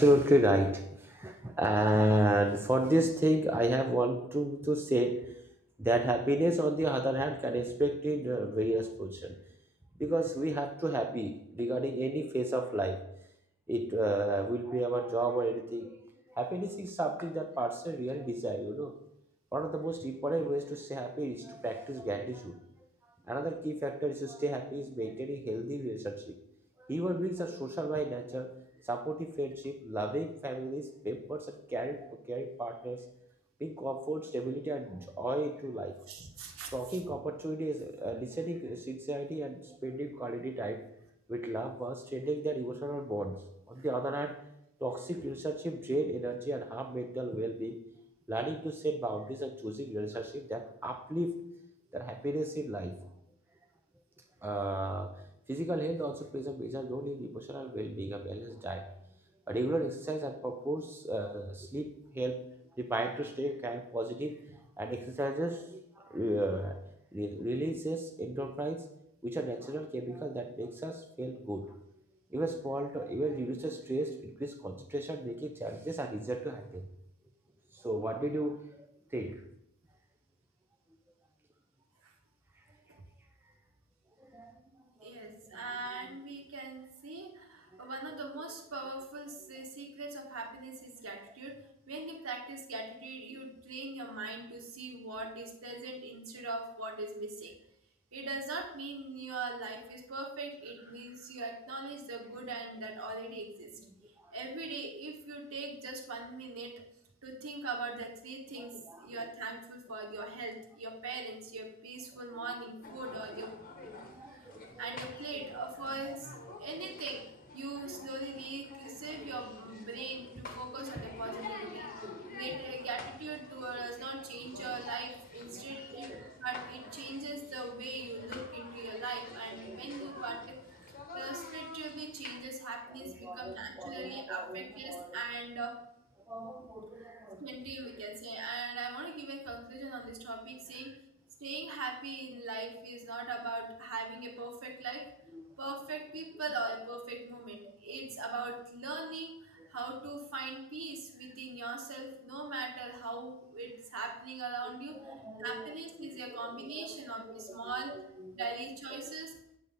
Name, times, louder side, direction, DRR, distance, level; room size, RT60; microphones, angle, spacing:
voice 1, 0.0-5.2 5.8-9.4 10.0-13.0 13.7-16.0 16.3-18.9 19.5-22.6 23.3-26.3 26.8-28.5 28.8-33.0 33.6-36.0 36.7-40.9 41.3-43.3 43.7-44.4 44.8-47.8 48.3-51.4 51.9-53.0 54.4-55.1 55.5-58.8 59.5-62.4 62.8-64.4 64.8-66.8 67.1-68.9 69.2-71.7 72.3-76.8 77.8-78.6 79.1-79.4 84.3-84.5 85.0-85.4 108.9-109.0 113.9-114.9 122.0-122.3 125.5-125.7 125.9-126.3 129.7-130.1 133.0-135.1 136.3-137.4 145.3-145.4 155.1-155.7 156.0-156.9 157.9-158.0 158.4-158.5, right 1 dB, 10° right, 3 dB, 0.5 m, -33 dB
voice 2, 36.1-37.0 82.0-82.1 85.0-91.6 91.9-97.5 98.1-103.7 104.3-106.8 107.2-113.5 114.3-114.5 114.8-117.2 117.5-121.9 122.3-126.1 126.4-130.6 131.1-135.7 137.4-140.9 141.4-145.1 145.6-157.9 158.3-159.3, right 3 dB, 75° right, 2 dB, 1.5 m, -41 dB
sound 1, 112.8-132.4, left 3 dB, 40° left, 1.1 m, -48 dB
8.4 x 3.9 x 6.9 m, 0.78 s
head